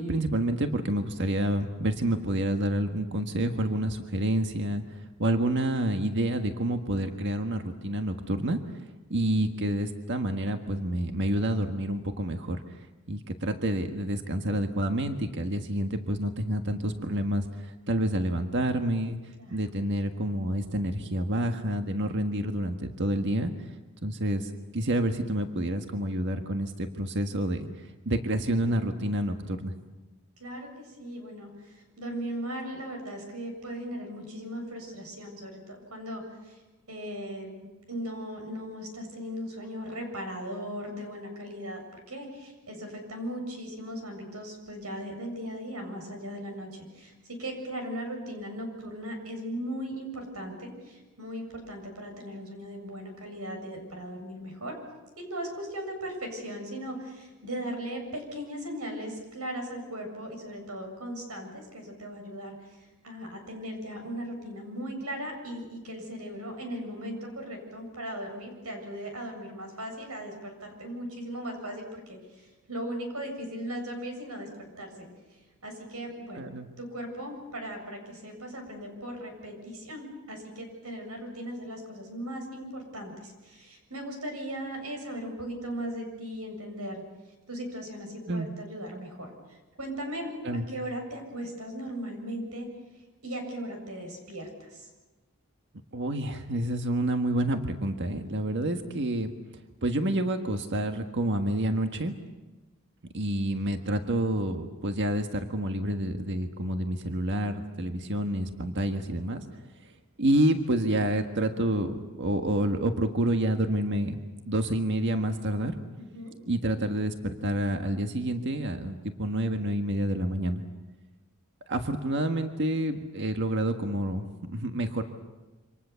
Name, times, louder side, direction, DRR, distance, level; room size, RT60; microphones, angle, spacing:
voice 1, 0.0-8.8 9.1-12.6 13.1-19.2 19.5-23.5 24.0-29.7 76.3-76.7 88.3-88.5 90.4-90.6 95.9-99.3 99.8-102.1 103.1-109.4 110.2-114.2 114.5-115.7 116.5-120.6 121.7-125.0, right 1 dB, 55° right, 6 dB, 1.6 m, -28 dB
voice 2, 30.4-36.6 36.9-37.6 37.9-41.8 42.1-54.7 55.2-76.5 76.8-87.0 87.5-92.7 93.2-94.9 116.0-116.3, equal, 85° right, 4 dB, 7.6 m, -38 dB
28.0 x 26.0 x 7.0 m, 1.2 s
head